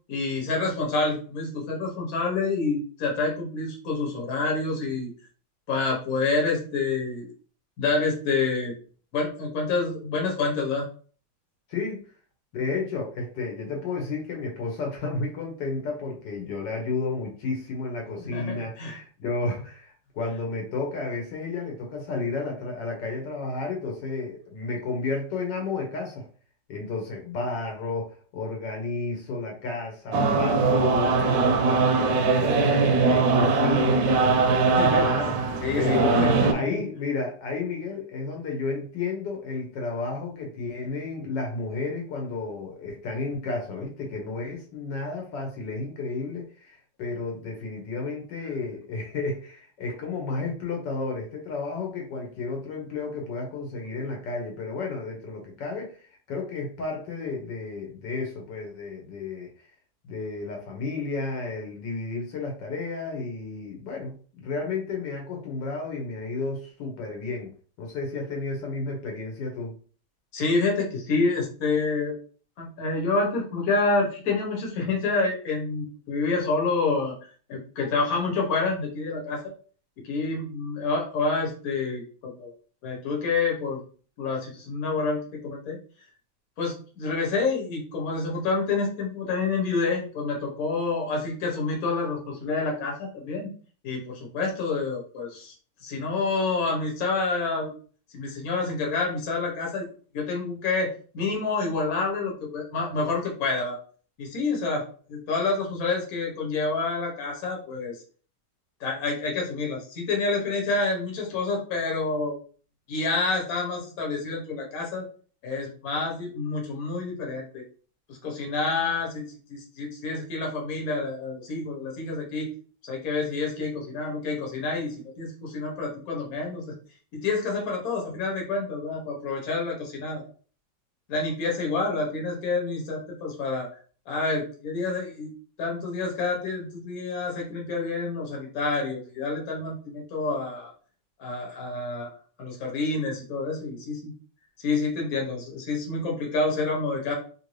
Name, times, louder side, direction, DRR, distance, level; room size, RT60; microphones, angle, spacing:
voice 1, 0.1-5.1 5.7-7.3 7.8-8.7 9.1-10.9 18.2-19.0 34.8-35.1 35.6-36.8 70.3-72.1 72.6-77.1 77.5-79.4 80.0-82.5 82.8-83.8 84.2-85.8 86.6-93.5 93.8-95.5 95.8-97.7 98.1-99.9 100.1-103.8 104.2-104.8 105.1-108.0 108.8-112.4 112.9-115.1 115.4-117.6 118.1-122.5 122.8-126.6 127.1-130.2 131.1-133.7 134.1-135.3 135.6-140.7 141.2-142.1 142.4-144.1 144.6-147.1, left 3 dB, 55° left, -1 dB, 1.4 m, -28 dB
voice 2, 11.7-12.0 12.5-26.3 26.7-59.5 60.1-67.5 67.8-69.7, left 3 dB, 80° left, 1 dB, 1.4 m, -32 dB
sound 1, 30.1-36.5, right 4 dB, 70° right, 0.9 m, -21 dB
3.2 x 2.6 x 3.1 m, 0.42 s
omnidirectional pair, 1.9 m